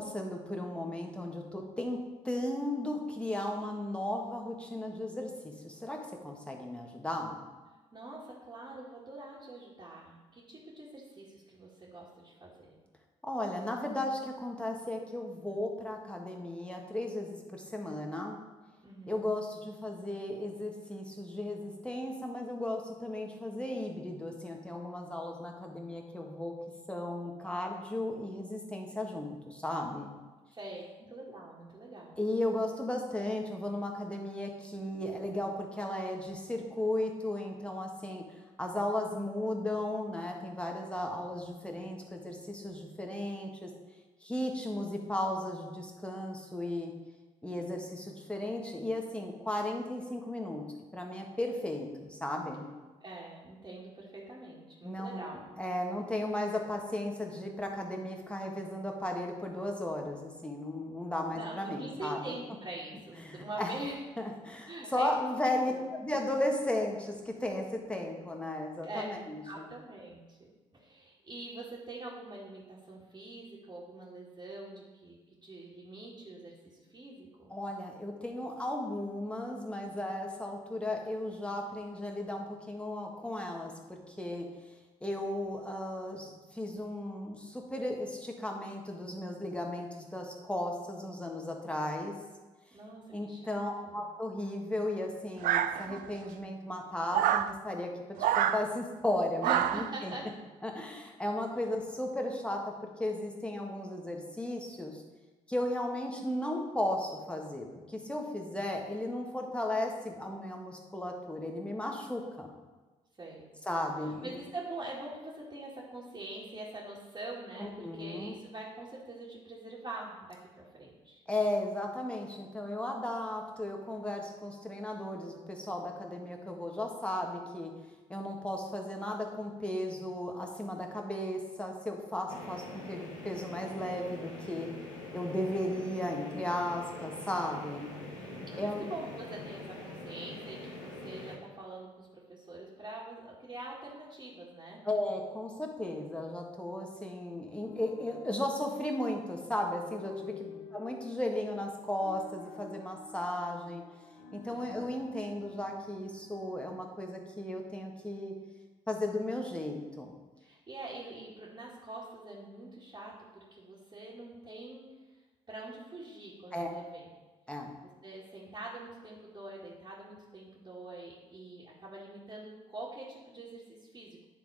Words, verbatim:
passando por um momento onde eu estou tentando criar uma nova rotina de exercício. Será que você consegue me ajudar? Nossa, claro, vou adorar te ajudar. Que tipo de exercícios que você gosta de fazer? Olha, na verdade o que acontece é que eu vou para a academia três vezes por semana. Uhum. Eu gosto de fazer exercícios de resistência, mas eu gosto também de fazer híbrido. Assim, eu tenho algumas aulas na academia que eu vou que são cardio e resistência juntos, sabe? Sei, muito legal, muito legal. E eu gosto bastante, eu vou numa academia que é legal porque ela é de circuito, então assim, as aulas mudam, né? Tem várias aulas diferentes, com exercícios diferentes, ritmos e pausas de descanso e, e exercício diferente, e assim, quarenta e cinco minutos, que pra mim é perfeito, sabe? É, entendo perfeitamente, muito não, legal. É, não tenho mais a paciência de ir pra academia e ficar revezando o aparelho por duas horas, assim, não, não dá mais não, pra mim, sabe? Não tem tempo pra isso, uma vez... Só velhos e adolescentes que têm esse tempo, né? Exatamente. É, exatamente. E você tem alguma limitação física ou alguma lesão de que, que te limite o exercício físico? Olha, eu tenho algumas, mas a essa altura eu já aprendi a lidar um pouquinho com elas, porque eu uh, fiz um super esticamento dos meus ligamentos das costas uns anos atrás. Então, nossa, horrível, e assim, se arrependimento matasse, eu não estaria aqui para te contar essa história, mas enfim, é uma coisa super chata, porque existem alguns exercícios que eu realmente não posso fazer, porque se eu fizer, ele não fortalece a minha musculatura, ele me machuca. Sei. Sabe? Mas isso é bom, é bom que você tenha essa consciência e essa noção, né? Uhum. Porque isso vai com certeza te preservar daqui pra frente. É, exatamente. Então eu adapto, eu converso com os treinadores, o pessoal da academia que eu vou já sabe que eu não posso fazer nada com peso acima da cabeça. Se eu faço, faço com peso mais leve do que eu deveria, entre aspas, sabe? É muito bom que você tenha essa consciência e que você já está falando com os professores para criar alternativas, né? É, com certeza. Eu já tô assim, eu já sofri muito, sabe? Assim, já tive que botar muito gelinho nas costas e fazer massagem. Então eu entendo já que isso é uma coisa que eu tenho que fazer do meu jeito. E, e, e nas costas é muito chato porque você não tem para onde fugir quando é. você vem. É. Sentada muito tempo dói, deitada muito tempo dói e acaba limitando qualquer tipo de exercício físico.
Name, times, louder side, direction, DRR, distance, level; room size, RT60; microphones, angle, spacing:
voice 1, 0.0-2.0 2.2-7.4 13.2-18.4 19.1-26.6 26.9-30.1 32.2-38.2 38.6-43.7 44.2-46.9 47.4-50.6 50.9-52.7 54.8-62.3 63.2-63.7 64.2-69.7 77.5-84.5 85.0-92.1 93.1-97.9 98.3-100.1 100.6-105.0 105.5-112.5 113.6-114.4 117.6-118.4 121.3-127.7 128.1-134.7 135.1-137.9 138.6-138.8 144.8-150.4 150.7-153.8 154.3-158.3 158.9-160.1 166.5-166.7 167.5-167.7, left 1 dB, 5° left, 1 dB, 1.6 m, -35 dB
voice 2, 7.9-12.8 18.8-19.3 30.5-32.2 53.0-55.4 61.3-64.0 64.7-65.9 68.8-69.0 69.4-77.6 92.7-94.0 99.4-100.3 113.2-113.5 114.2-121.2 138.1-144.8 150.3-150.7 154.5-154.8 160.4-164.8 165.1-167.1 168.0-174.2, right 2 dB, 25° right, -7 dB, 2.0 m, -45 dB
sound 1, 95.4-96.2 97.1-97.5 98.2-98.6 99.4-99.9, right 11 dB, 60° right, 0.4 m, -27 dB
sound 2, 132.3-141.4, left 2 dB, 85° left, 1.0 m, -44 dB
sound 3, 147.6-157.7, left 5 dB, 65° left, 1.0 m, -51 dB
10.0 x 3.5 x 4.8 m, 1.2 s
hypercardioid pair, 50°, 16 cm